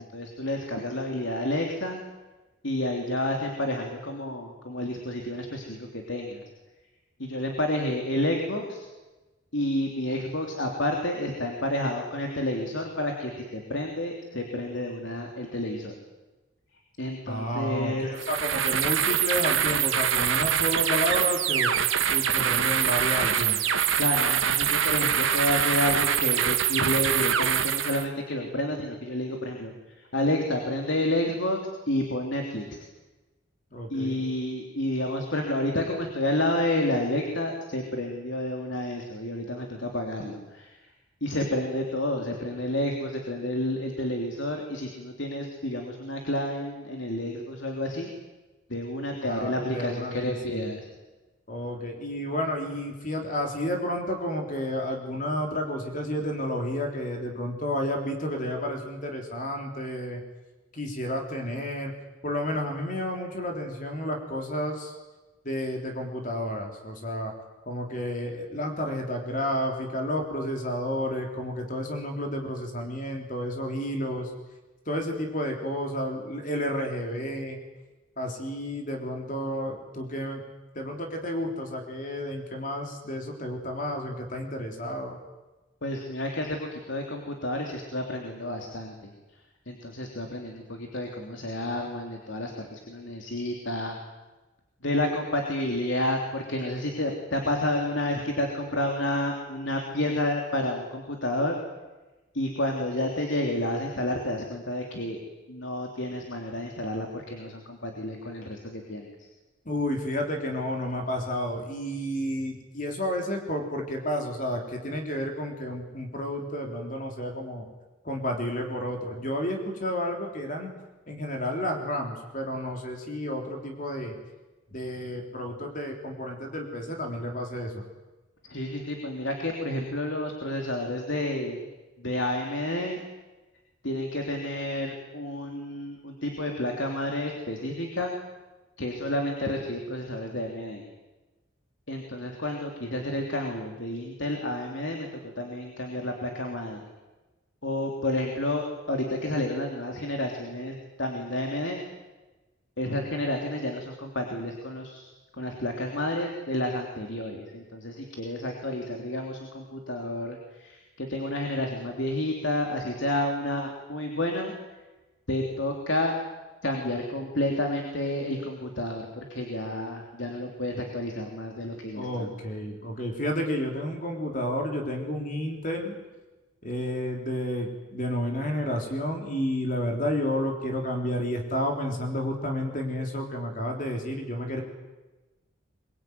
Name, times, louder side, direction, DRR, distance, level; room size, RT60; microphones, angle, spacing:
voice 1, 0.0-2.0 2.6-6.4 7.2-8.9 9.5-15.9 17.0-18.1 23.9-31.6 31.9-32.8 33.9-40.8 41.2-48.1 48.7-50.9 85.8-89.1 89.7-94.0 94.8-101.6 102.3-105.2 105.5-109.3 128.4-131.6 132.0-133.0 133.8-138.1 138.8-140.8 141.9-146.8 147.6-151.8 152.8-164.5 165.3-166.1 166.6-172.3, left 1 dB, 70° left, 2 dB, 3.3 m, -30 dB
voice 2, 17.3-21.7 22.1-23.6 33.7-34.3 49.2-50.7 51.5-60.2 60.7-61.9 62.2-64.9 65.4-67.3 67.7-74.3 74.9-77.6 78.2-80.4 80.8-85.2 109.7-117.7 118.0-120.7 121.1-124.2 124.7-127.8 171.9-176.0 176.6-184.6, equal, 40° left, 3 dB, 3.6 m, -31 dB
sound 1, 18.2-28.1, right 9 dB, 80° right, 1.8 m, -24 dB
23.5 x 23.0 x 9.5 m, 1.1 s
head